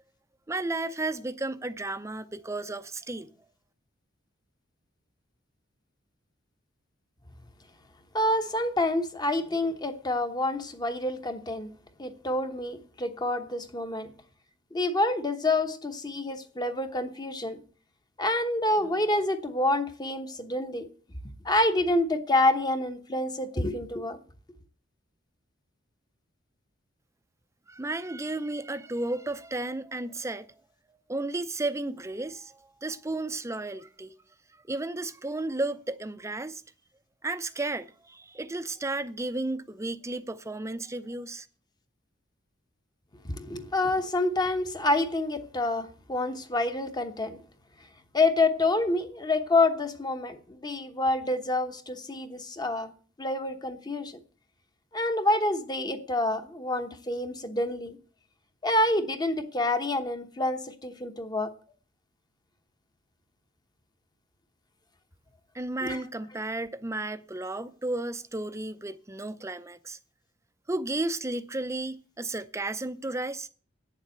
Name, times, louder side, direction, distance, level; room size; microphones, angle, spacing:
voice 1, 0.5-3.3 27.7-30.5 31.1-32.6 32.8-34.1 34.7-36.6 37.2-41.5 65.5-70.0 70.7-73.5, right 2 dB, 15° right, 0.6 m, -33 dB
voice 2, 8.1-11.7 12.0-14.1 14.7-17.6 18.2-20.9 21.4-24.2 43.2-47.4 48.1-52.9 53.2-54.2 54.9-58.0 58.6-61.5 65.8-66.0, left 2 dB, 20° left, 1.0 m, -27 dB
9.1 x 7.3 x 7.8 m
head